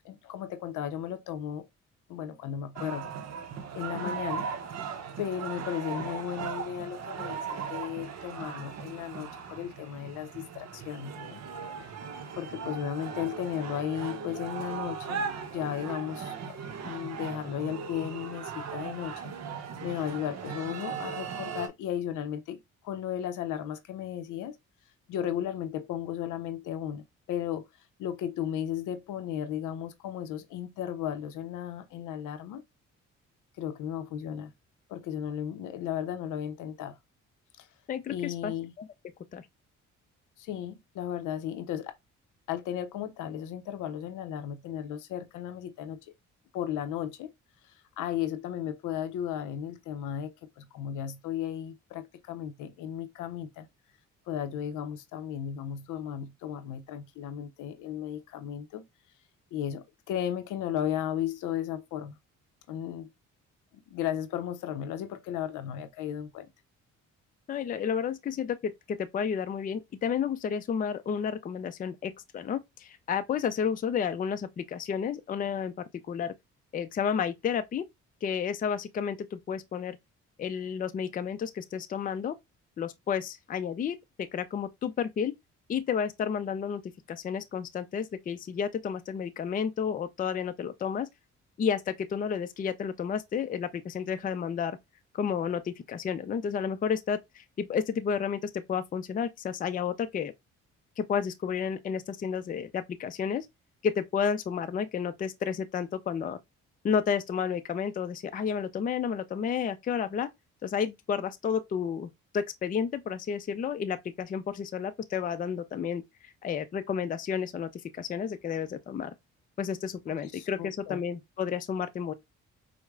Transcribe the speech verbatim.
Como te contaba, yo me lo tomo, bueno, cuando me acuerdo, en la mañana, pero me parece muy buena idea lo que me dices de tomarlo en la noche por el tema de las distracciones, porque pues obviamente al tenerlo ahí pues en la noche, ya digamos, mm, dejarlo ahí al pie de mi mesita de noche, me va a ayudar pues uno a recordar y adicionalmente con lo de las alarmas que me decías, yo regularmente pongo solamente una, pero lo que tú me dices de poner, digamos, como esos intervalos en la, en la alarma, creo que me va a funcionar, porque eso no lo, la verdad no lo había intentado. Sí, creo que es fácil Y de ejecutar. sí, la verdad sí. Entonces, a- al tener como tal esos intervalos en la alarma y tenerlos cerca en la mesita de noche, por la noche, ahí eso también me puede ayudar en el tema de que, pues como ya estoy ahí prácticamente en mi camita, pueda yo, digamos, también, digamos, tomar, tomarme tranquilamente el medicamento y eso. Créeme que no lo había visto de esa forma. Mm, Gracias por mostrármelo así porque la verdad no había caído en cuenta. No, y la, y la verdad es que siento que, que te puede ayudar muy bien. Y también me gustaría sumar una recomendación extra, ¿no? Ah, puedes hacer uso de algunas aplicaciones, una en particular eh, que se llama MyTherapy, que esa básicamente tú puedes poner el- los medicamentos que estés tomando, los puedes añadir, te crea como tu perfil y te va a estar mandando notificaciones constantes de que si ya te tomaste el medicamento o todavía no te lo tomas, y hasta que tú no le des que ya te lo tomaste, eh, la aplicación te deja de mandar como notificaciones, ¿no? Entonces, a lo mejor está tipo- este tipo de herramientas te pueda funcionar. Quizás haya otra que, que puedas descubrir en, en estas tiendas de, de aplicaciones que te puedan sumar, ¿no? Y que no te estrese tanto cuando no te hayas tomado el medicamento o decir, ah, ya me lo tomé, no me lo tomé, a qué hora, bla. Entonces ahí guardas todo tu, tu expediente, por así decirlo, y la aplicación por sí sola pues te va dando también eh, recomendaciones o notificaciones de que debes de tomar pues este suplemento. Y creo que eso Súper. también podría sumarte mucho.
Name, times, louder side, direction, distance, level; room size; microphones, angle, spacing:
voice 1, 0.0-1.7 2.1-3.1 3.7-4.5 5.2-11.4 12.3-16.6 16.8-19.3 19.8-22.6 22.8-24.5 25.1-27.6 28.0-32.6 33.6-34.5 34.9-37.0 37.6-37.7 38.1-38.7 40.4-41.9 42.5-46.0 46.5-47.3 48.0-53.7 54.3-58.8 59.5-62.2 62.7-63.1 63.9-66.5 120.2-121.0, left 10 dB, 80° left, 0.6 m, -35 dB
sound 1, 2.8-21.7, right 6 dB, 60° right, 0.7 m, -38 dB
voice 2, 37.9-38.5 38.8-38.9 39.3-39.4 67.5-75.7 76.1-76.3 76.7-77.8 78.2-80.0 80.4-82.4 82.8-84.0 84.3-85.3 85.7-86.8 87.1-91.1 91.6-94.8 95.1-100.3 101.0-103.5 103.8-106.4 106.8-110.3 110.6-116.0 116.4-117.7 118.0-119.1 119.6-122.1, left 7 dB, 30° left, 0.4 m, -31 dB
4.5 x 2.1 x 2.2 m
cardioid pair, 90°, 30 cm